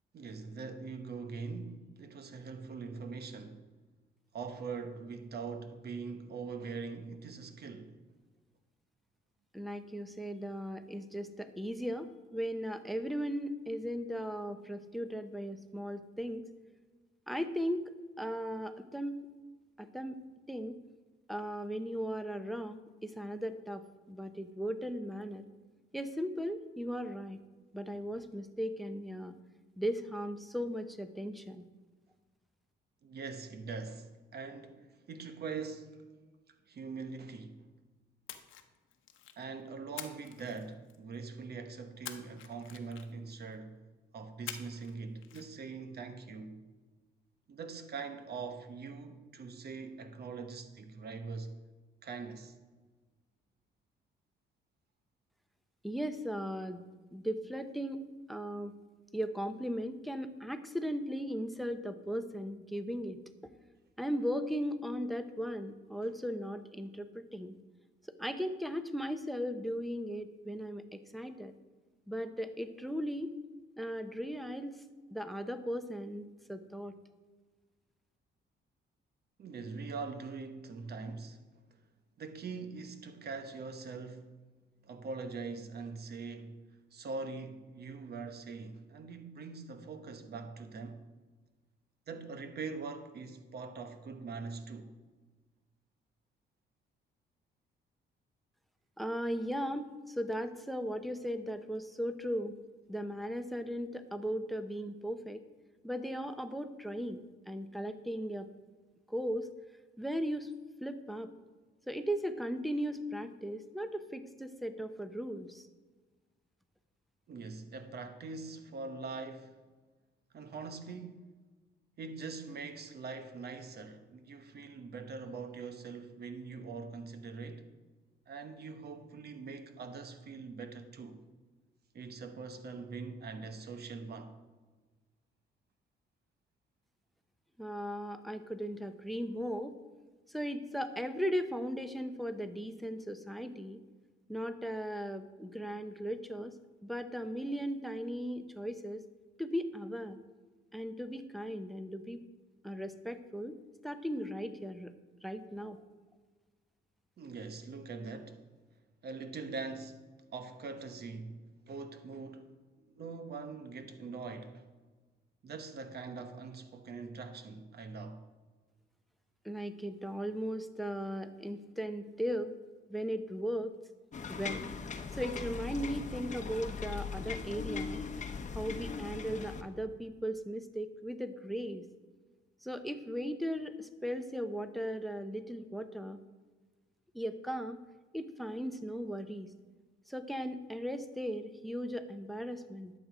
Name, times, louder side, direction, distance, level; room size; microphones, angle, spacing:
voice 1, 0.1-3.7 4.3-8.0 33.0-36.1 36.5-37.7 39.4-43.8 44.1-46.6 47.5-51.6 52.0-52.5 79.4-81.4 82.2-84.3 84.8-86.6 86.9-91.0 92.1-94.9 117.3-119.6 120.3-121.3 122.0-127.7 128.3-131.2 131.9-134.4 157.2-158.4 159.0-160.0 160.3-161.4 161.6-164.6 165.4-168.2, right 4 dB, 55° right, 1.1 m, -43 dB
voice 2, 9.5-16.5 17.3-19.2 19.8-20.2 20.5-20.7 21.3-25.4 25.9-27.4 27.7-29.3 29.8-31.7 55.8-56.8 57.1-58.0 58.3-58.8 59.1-63.2 64.0-67.6 68.1-71.5 72.1-73.3 73.8-74.8 75.1-77.0 99.0-102.6 102.9-105.4 105.8-108.5 109.1-109.5 110.0-110.5 110.8-111.3 111.9-115.7 137.6-139.8 140.3-143.8 144.3-146.5 146.8-149.0 149.4-150.2 150.7-152.2 152.6-154.9 155.2-155.8 169.4-172.5 172.9-173.8 174.3-174.6 175.1-178.0 178.5-181.9 182.6-186.2 187.1-187.8 188.1-189.5 190.1-192.9, equal, ahead, 0.8 m, -37 dB
Splash splatter, 38.3-39.4 40.0-41.1 42.0-43.3 44.5-45.0 45.2-45.4, left 10 dB, 80° left, 0.9 m, -46 dB
sound 1, 174.1-179.6, left 5 dB, 40° left, 0.9 m, -39 dB
11.0 x 7.5 x 5.0 m
cardioid pair, 90°, 20 cm